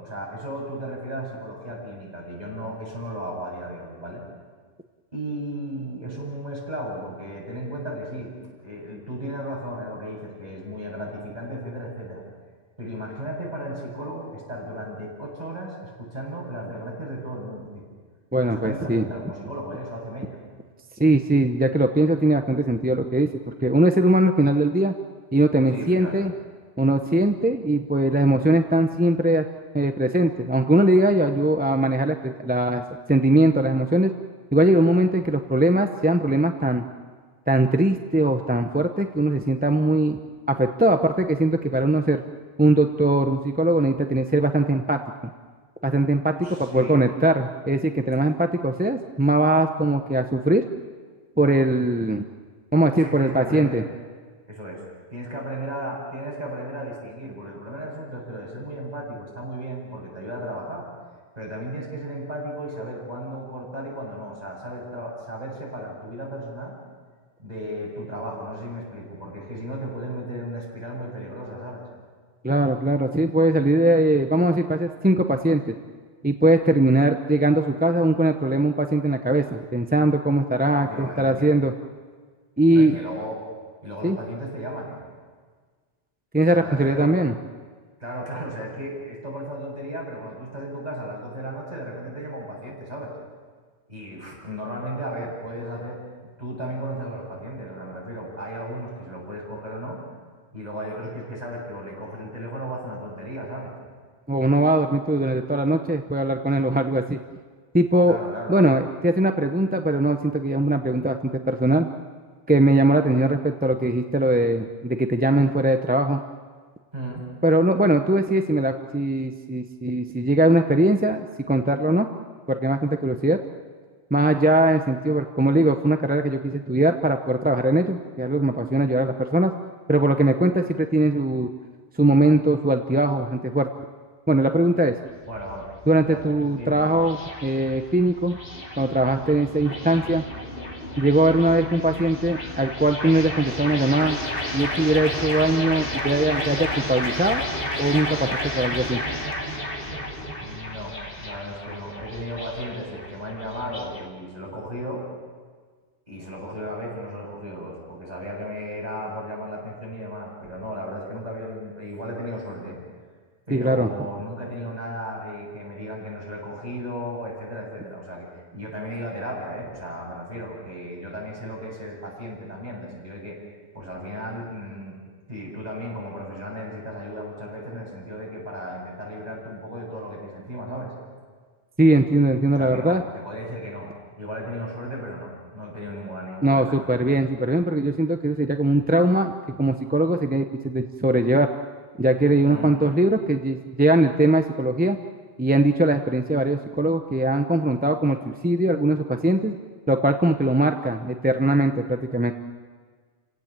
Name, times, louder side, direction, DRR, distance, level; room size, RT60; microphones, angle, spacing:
voice 1, 0.0-4.2 5.1-8.3 8.6-12.2 12.8-17.8 18.4-20.4 25.7-26.2 46.4-47.0 52.9-53.9 54.5-54.8 55.1-60.9 61.4-66.8 67.4-71.8 80.8-81.5 82.7-83.3 83.8-85.0 86.5-87.2 88.0-93.1 93.9-96.0 96.4-100.0 100.5-103.7 108.1-108.7 116.9-117.2 135.3-135.7 136.0-136.2 136.5-136.9 150.4-155.0 156.1-162.8 163.5-173.4 173.7-175.0 175.3-180.9 182.6-187.0 192.4-192.7, equal, 35° right, -3 dB, 7.7 m, -34 dB
voice 2, 18.3-19.1 21.0-23.3 23.6-24.9 25.3-26.3 26.8-29.4 29.7-32.8 33.1-34.1 34.5-36.8 37.5-40.2 40.5-42.2 42.6-45.0 45.8-50.6 51.4-52.3 52.7-53.8 72.4-75.8 76.2-81.7 82.6-82.9 84.0-84.2 86.3-87.3 104.3-107.2 107.7-108.2 108.5-111.9 112.5-116.2 117.4-122.1 122.5-123.4 124.1-129.5 129.9-131.5 132.0-133.7 134.3-135.0 135.9-138.4 138.8-140.2 141.0-144.2 144.5-147.4 147.8-149.0 163.5-163.9 181.8-183.0 186.4-191.5 192.0-195.0 195.4-199.6 199.9-202.3, right 1 dB, 10° right, 6 dB, 0.7 m, -21 dB
sound 1, 135.1-154.0, left 1 dB, 50° left, 3.0 m, -32 dB
29.5 x 17.5 x 7.5 m, 1.5 s
omnidirectional pair, 1.2 m